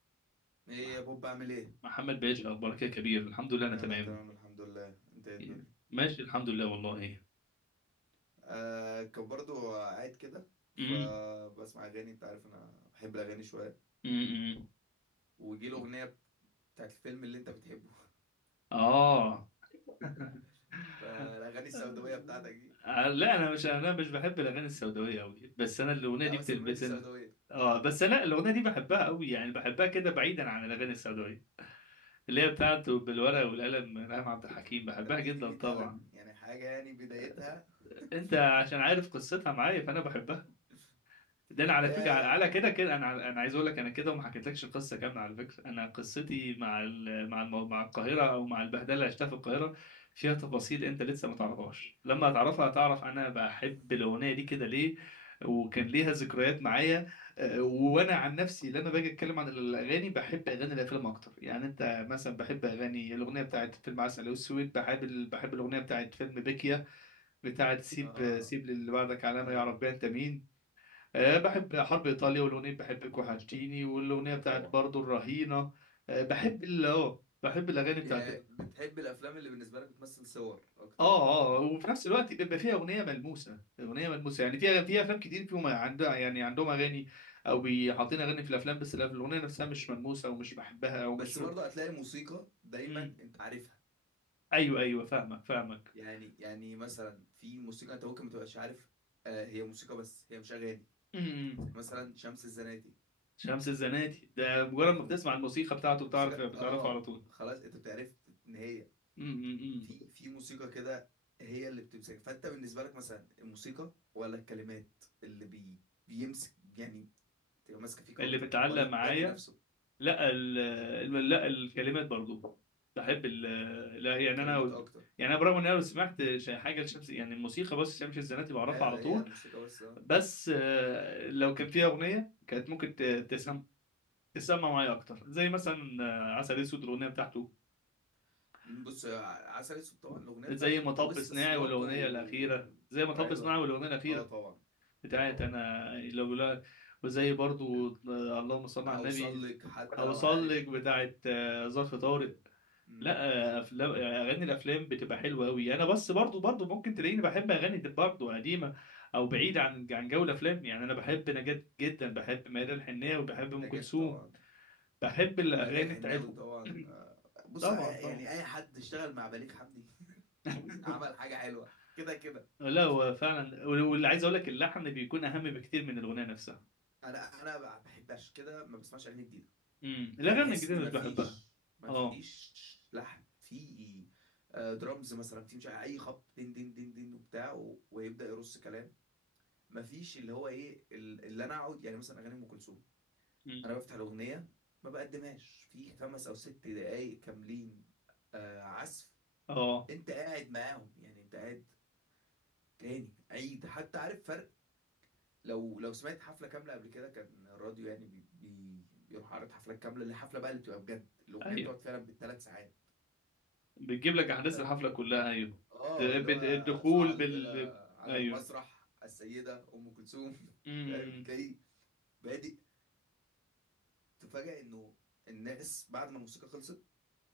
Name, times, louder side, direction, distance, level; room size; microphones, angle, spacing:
voice 1, 0.7-1.7 3.7-4.9 5.2-5.7 8.4-10.4 10.9-13.7 15.4-16.1 16.8-18.1 20.5-20.6 21.0-22.7 26.2-27.3 34.6-34.9 35.2-38.3 40.7-40.9 41.8-42.6 68.0-68.5 69.4-69.7 74.3-74.8 78.0-81.5 91.1-93.8 95.9-98.8 99.2-100.8 101.7-102.8 104.8-105.1 106.2-107.0 107.3-108.1 108.4-108.8 109.8-111.0 111.4-114.8 115.2-115.8 116.1-117.1 117.7-118.3 118.7-119.5 124.4-124.8 128.7-130.0 138.6-140.7 141.0-142.7 143.1-143.5 144.1-144.5 145.3-145.5 147.7-147.8 148.9-150.5 152.9-153.2 163.5-164.3 165.6-167.1 167.4-170.2 170.8-171.7 172.0-172.4 177.0-179.4 180.2-181.4 181.8-184.3 184.5-188.9 189.7-192.8 193.6-194.5 194.8-197.8 198.3-199.1 199.9-201.6 202.8-204.4 205.4-212.7 214.8-214.9 215.7-220.5 220.9-221.5 222.2-222.5 224.2-224.9 225.3-226.7, right 1 dB, 65° right, 1.4 m, -45 dB
voice 2, 1.8-4.1 5.5-5.6 5.9-7.1 10.8-11.1 14.0-14.6 18.7-19.4 20.0-20.3 20.7-21.3 21.7-22.0 22.8-27.0 27.5-31.8 32.3-35.9 38.1-40.4 41.5-61.1 61.4-67.1 67.4-70.4 70.9-75.7 76.1-77.1 77.4-78.2 81.0-91.2 92.9-93.1 94.5-95.8 101.1-101.7 103.4-104.1 104.4-107.2 109.2-109.8 118.2-119.3 120.0-122.4 123.0-124.8 125.2-129.2 130.0-133.6 134.3-137.4 140.5-144.2 145.1-149.4 150.0-152.3 153.0-164.1 165.0-166.2 166.6-166.8 167.6-168.2 170.4-171.0 172.6-176.6 179.8-181.3 181.9-182.1 193.5-193.6 199.5-199.8 211.4-211.7 213.8-215.5 216.0-217.7 218.1-218.4 220.7-221.2, left 3 dB, 40° left, 0.8 m, -33 dB
4.2 x 2.7 x 2.5 m
head